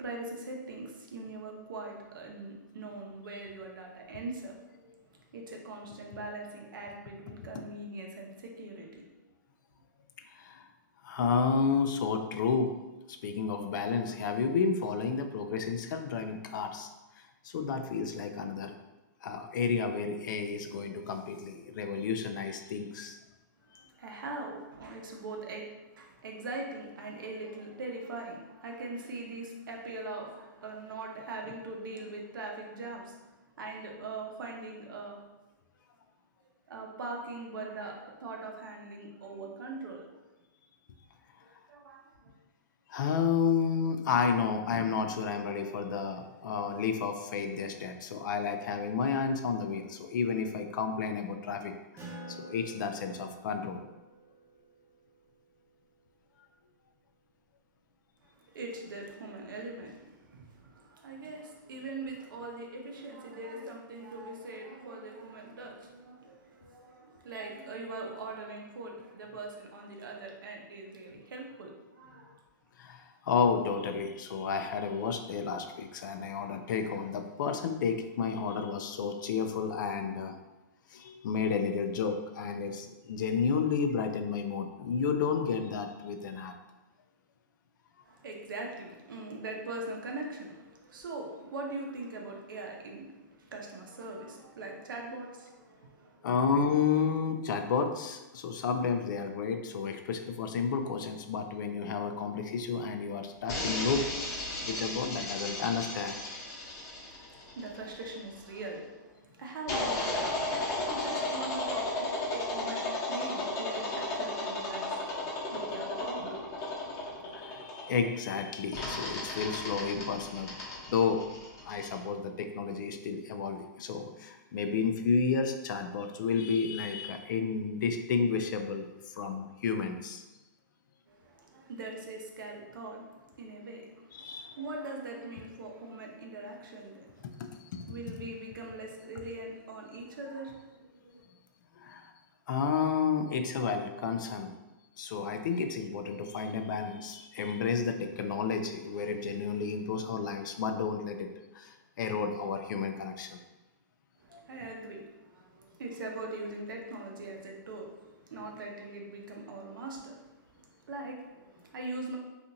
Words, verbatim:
privacy settings, you never quite uh, know where your data ends up. It's a constant balancing act between convenience and security. Ah, so true. Speaking of balance, have you been following the progress in self-driving cars? So that feels like another uh, area where A I is going to completely revolutionize things. I have. It's both e- exciting and a little terrifying. I can see this appeal of uh, not having to deal with traffic jams and uh, finding uh, uh, parking, but the thought of handling over control. Um, I know I am not sure I'm ready for the uh, leap of faith just yet. So I like having my hands on the wheel. So even if I complain about traffic, so it's that sense of control. It's that human element. I guess even with all the efficiency, there is something to be said for the human touch. Like uh, you are ordering food, the person on the other end is really helpful. Oh, totally. So I had a worst day last week, and I ordered takeout. The person taking my order was so cheerful and uh, made a little joke, and it's genuinely brightened my mood. You don't get that with an app. Exactly, mm, that personal connection. So, what do you think about A I in customer service, like chatbots? Um, chatbots. So sometimes they are great. So especially for simple questions, but when you have a complex issue and you are stuck in loop with a bot that doesn't understand. The frustration is real. I have one friend who just want to talk to a human being who can actually empathize with their problem. Exactly. So it's still slow impersonal. Though I suppose the technology is still evolving. So maybe in few years chatbots will be like uh, indistinguishable from humans. That's a scary thought, in a way. What does that mean for human interaction then? Will we become less reliant on each other? Um, it's a valid concern. So I think it's important to find a balance. Embrace the technology where it genuinely improves our lives, but don't let it erode our human connection. I agree. It's about using technology as a tool, not letting it become our master. Like, I use my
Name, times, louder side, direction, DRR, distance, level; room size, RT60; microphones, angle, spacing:
voice 1, 0.0-9.1 23.8-33.2 33.6-35.2 36.7-40.2 41.4-42.3 58.2-72.4 88.0-96.3 106.5-115.1 115.5-117.2 131.1-137.5 137.9-141.2 154.2-162.2, right 2 dB, 85° right, 1 dB, 0.7 m, -42 dB
voice 2, 10.3-10.7 11.0-12.8 13.1-16.9 17.2-18.8 19.2-23.2 23.7-23.8 42.9-53.9 72.8-80.3 80.9-86.5 96.2-106.2 117.2-120.5 120.9-121.3 121.6-128.9 129.2-130.2 134.1-134.6 137.4-137.8 141.8-142.1 142.5-144.5 145.0-151.3 151.5-153.4 154.3-154.4, left 5 dB, 70° left, 6 dB, 0.4 m, -31 dB
Acoustic guitar, 52.0-56.9, right 2 dB, 20° right, 0.6 m, -50 dB
sound 1, 103.5-108.4 109.7-118.1 118.7-122.0, left 2 dB, 30° left, 0.8 m, -34 dB
2.8 x 2.5 x 2.6 m, 1.1 s
hypercardioid pair, 140°, 11 cm